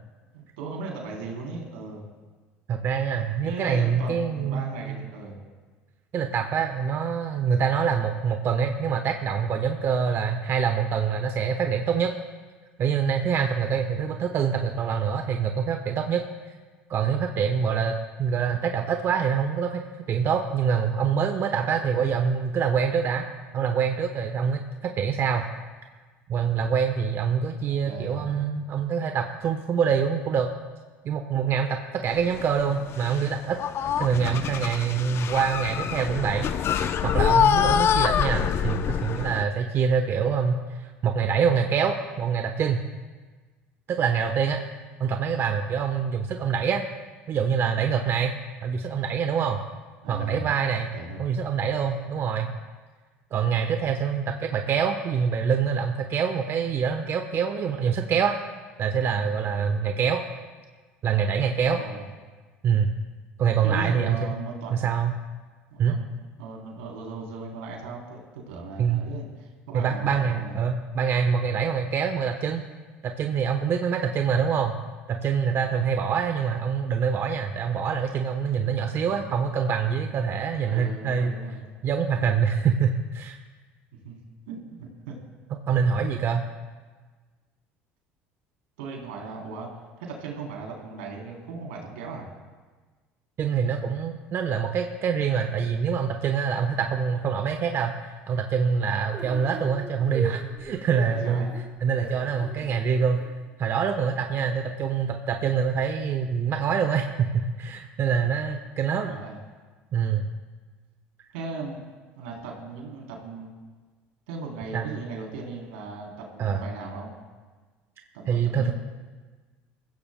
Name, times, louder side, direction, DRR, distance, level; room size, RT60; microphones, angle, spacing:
voice 1, 0.3-2.0 3.4-5.4 27.4-28.3 50.0-50.5 50.9-51.2 61.7-62.1 63.6-64.9 65.7-66.1 66.4-70.6 78.8-79.0 80.6-81.6 84.0-84.2 84.5-85.2 88.8-89.7 90.0-92.3 100.9-101.5 109.0-109.4 111.3-111.8 112.1-113.5 114.3-117.1 118.1-118.7, right 4 dB, 85° right, -1 dB, 3.5 m, -37 dB
voice 2, 2.7-5.0 6.1-12.1 12.8-16.5 16.9-23.2 23.5-25.5 26.3-30.5 31.0-33.6 34.0-36.5 37.0-42.8 43.9-44.6 45.0-46.8 47.3-48.3 48.6-49.6 50.1-50.9 51.2-52.5 53.3-58.4 58.8-60.2 61.0-61.8 62.6-62.9 63.4-64.3 64.7-65.1 65.8-66.0 68.8-69.0 69.7-72.6 73.0-74.8 75.1-81.3 81.8-83.4 85.7-86.4 93.4-101.5 101.8-109.2 109.9-110.3 114.7-114.9 116.4-116.6 118.3-118.7, right 6 dB, 45° right, 5 dB, 1.0 m, -25 dB
sound 1, 32.2-32.6 32.9-33.3 33.6-39.4, left 8 dB, 50° left, 0.6 m, -25 dB
sound 2, 99.1-103.3, right 5 dB, 30° right, 1.8 m, -38 dB
26.0 x 15.5 x 2.2 m, 1.4 s
supercardioid pair, 85°, 6 cm